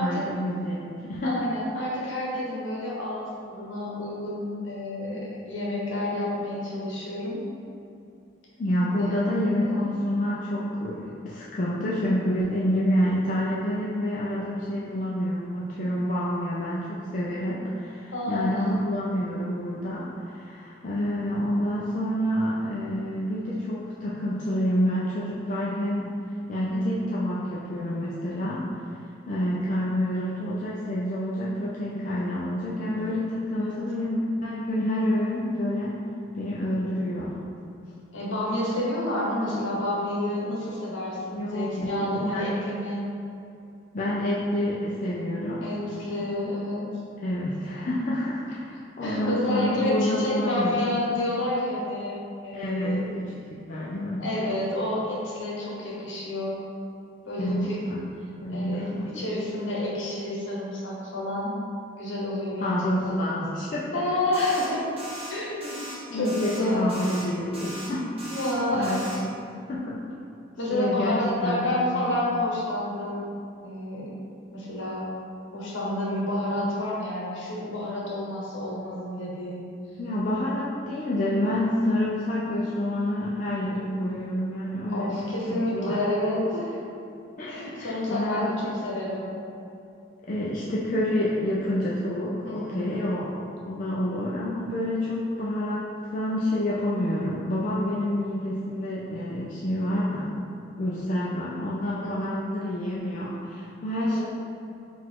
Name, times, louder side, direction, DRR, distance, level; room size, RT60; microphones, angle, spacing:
voice 1, 0.0-1.3 8.6-26.1 26.5-28.7 29.3-36.0 36.3-37.4 41.3-42.6 43.9-45.6 47.2-50.9 52.5-53.3 53.7-54.2 57.4-59.1 62.6-63.9 66.1-68.1 68.7-69.2 69.5-70.0 70.7-72.0 80.0-85.2 85.5-86.0 87.4-88.5 90.3-93.4 93.6-100.3 100.8-104.2, left 1 dB, 40° left, -7 dB, 0.4 m, -28 dB
voice 2, 1.2-7.4 9.0-9.9 18.1-18.6 26.7-27.0 33.6-33.8 38.1-43.1 45.6-46.9 48.7-53.0 54.2-56.6 57.3-57.8 58.5-58.8 59.1-61.6 62.0-62.7 63.0-63.2 63.9-64.9 65.3-65.8 66.1-66.9 68.3-69.0 70.6-73.2 73.6-74.1 74.5-75.0 75.5-79.6 84.9-86.8 87.5-89.3 92.4-92.9 102.0-102.5 104.0-104.2, left 1 dB, 75° left, -5 dB, 1.0 m, -29 dB
sound 1, 64.3-64.7 65.0-65.3 65.6-66.0 66.2-66.6 66.9-67.3 67.5-67.9 68.2-68.5 68.8-69.2, equal, 30° right, 0.8 m, -39 dB
3.9 x 2.4 x 4.5 m, 2.6 s
head